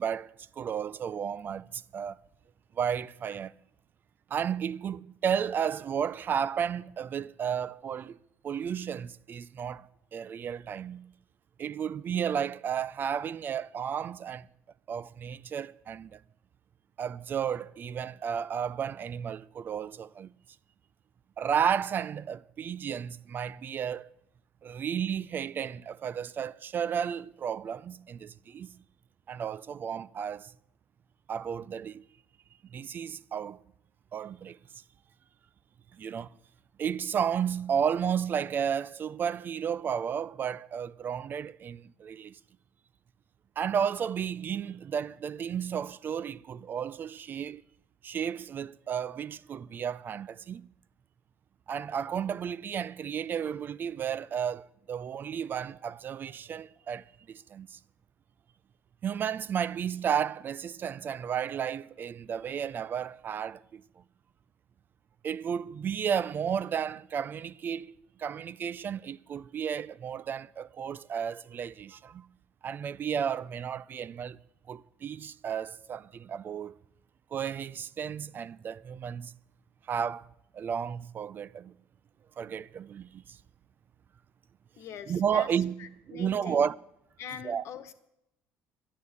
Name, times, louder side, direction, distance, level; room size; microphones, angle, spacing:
voice 1, 0.0-2.2 2.7-3.5 4.3-8.2 8.4-11.1 11.6-14.5 14.9-16.2 17.0-20.3 21.4-24.1 24.6-28.7 29.3-30.5 31.3-32.0 32.7-33.6 34.1-34.6 35.9-36.4 36.8-42.4 43.6-47.6 48.0-50.7 51.7-57.8 59.0-63.8 65.2-72.3 72.6-74.4 74.7-76.7 77.3-79.3 79.9-80.3 80.5-81.7 82.4-83.4 85.1-85.7 86.1-86.7 87.4-87.6, right 8 dB, 40° right, 0.4 m, -33 dB
voice 2, 84.8-85.5 85.8-86.7 87.2-88.0, left 8 dB, 60° left, 1.3 m, -43 dB
11.5 x 11.0 x 8.3 m
cardioid pair, 115°, 5 cm